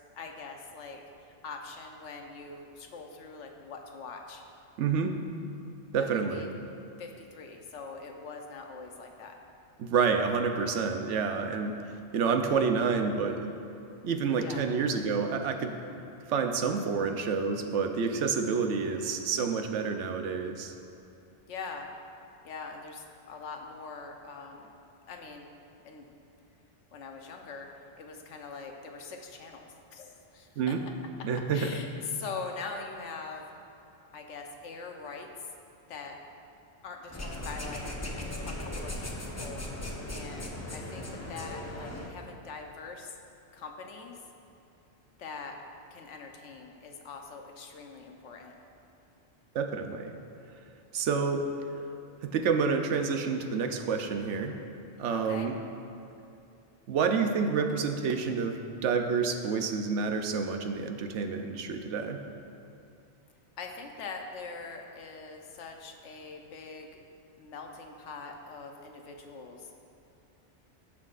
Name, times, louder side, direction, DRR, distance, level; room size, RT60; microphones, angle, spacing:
voice 1, 0.2-4.4 6.0-6.5 7.0-9.3 14.4-14.7 18.8-19.2 21.5-21.9 22.4-24.7 25.1-25.5 25.8-26.1 26.9-27.7 28.0-30.7 31.5-33.5 34.1-35.3 35.9-36.2 36.8-37.9 38.5-39.1 39.4-39.6 40.1-43.2 43.5-44.2 45.2-45.6 45.9-48.5 55.1-55.5 63.6-67.0 67.4-69.7, left 4 dB, 90° left, 3 dB, 1.1 m, -43 dB
voice 2, 4.8-5.2 5.9-6.6 9.8-11.7 12.1-13.4 14.0-20.7 30.6-30.8 31.2-31.7 49.5-50.2 50.9-51.5 52.2-54.6 55.0-55.5 56.9-62.2, right 5 dB, 85° right, 6 dB, 1.0 m, -29 dB
sound 1, 37.1-42.1, left 1 dB, 15° left, 0.6 m, -38 dB
16.0 x 6.0 x 2.4 m, 2.6 s
omnidirectional pair, 1.2 m